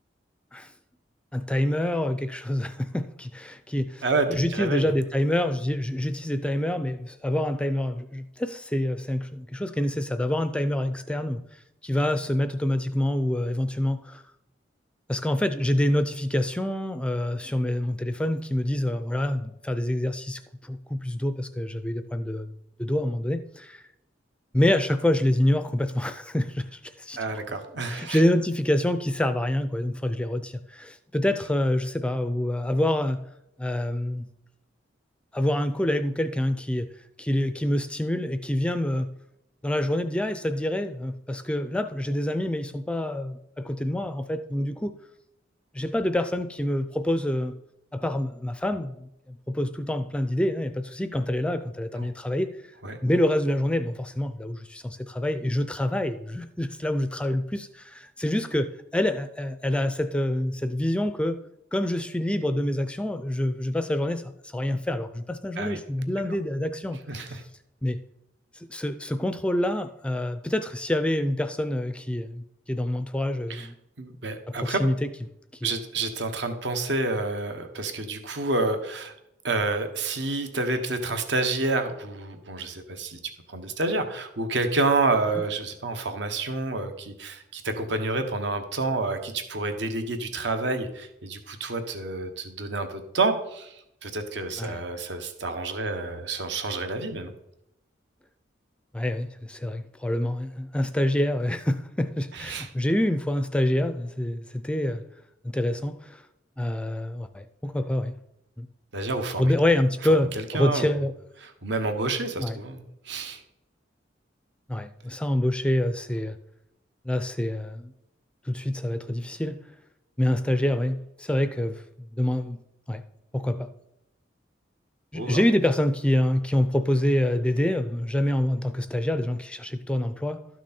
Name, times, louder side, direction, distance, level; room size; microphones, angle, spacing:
voice 1, 1.3-4.0 4.3-11.4 11.8-14.2 15.1-22.5 22.8-23.8 24.5-27.2 27.9-33.2 33.6-34.3 35.3-36.9 37.2-39.1 39.6-44.9 45.7-47.5 47.9-52.6 53.0-61.4 61.7-67.4 67.8-68.0 68.5-73.7 74.5-75.1 75.6-75.7 94.6-94.8 98.9-105.0 105.4-106.2 106.6-108.2 108.6-108.7 109.4-111.1 112.4-112.6 114.7-116.4 117.0-117.9 118.5-119.6 120.2-121.8 122.1-122.6 122.9-123.0 123.3-123.7 125.1-130.5, left 1 dB, 5° left, 0.4 m, -26 dB
voice 2, 4.0-4.9 27.2-28.2 52.0-52.1 52.8-53.0 65.6-65.8 67.1-67.4 73.5-73.7 74.0-74.9 75.6-79.1 79.4-83.2 83.5-97.3 102.3-102.7 108.9-109.5 110.3-110.9 111.4-113.4 125.1-125.4, right 3 dB, 65° right, 1.1 m, -29 dB
12.5 x 6.2 x 4.3 m
head